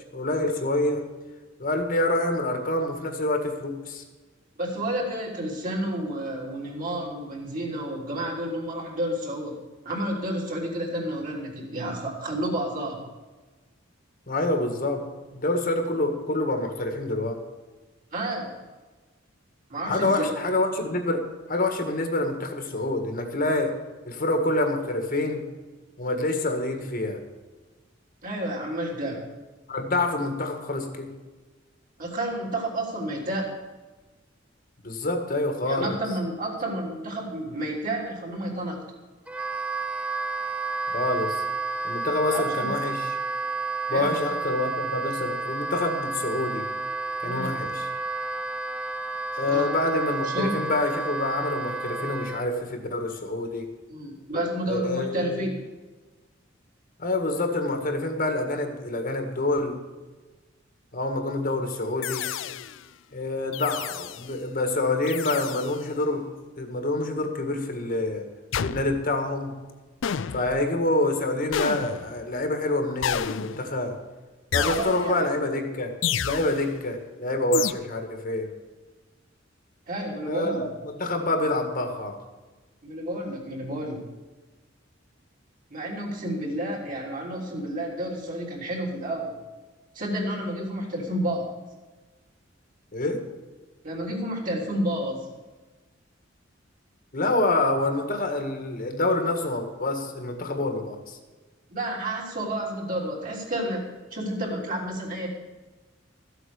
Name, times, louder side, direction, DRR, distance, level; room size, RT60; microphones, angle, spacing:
voice 1, 0.1-1.0 1.6-4.0 14.3-17.4 19.8-23.7 24.1-25.4 26.0-27.2 29.7-31.1 34.8-35.9 40.9-41.4 41.8-43.2 43.9-46.7 47.2-47.9 49.4-53.7 54.7-55.5 57.0-59.8 60.9-62.3 63.1-66.2 66.6-68.3 68.6-69.5 70.3-74.0 74.5-75.9 76.2-78.5 80.2-82.2 92.9-93.2 97.1-101.2, left 2 dB, 45° left, 5 dB, 1.7 m, -27 dB
voice 2, 4.6-9.5 9.9-13.1 18.1-18.6 19.7-20.3 28.2-29.2 32.0-33.6 35.7-38.8 42.3-42.7 43.9-44.1 47.2-47.5 49.5-49.7 50.2-50.5 53.9-55.5 74.5-75.2 79.9-80.6 82.8-84.0 85.7-89.4 89.9-91.5 93.8-95.3 101.7-103.8 104.1-105.3, right 1 dB, 45° right, -3 dB, 3.5 m, -30 dB
Wind instrument woodwind instrument, 39.3-52.5, right 3 dB, 5° right, 0.6 m, -31 dB
sound 1, 62.0-62.8 63.5-64.3 65.0-65.8 68.5-69.2 70.0-70.7 71.5-72.2 73.0-73.8 74.5-75.3 76.0-76.7 77.5-77.7, left 8 dB, 75° left, 0.5 m, -30 dB
14.0 x 8.1 x 7.0 m, 1.3 s
head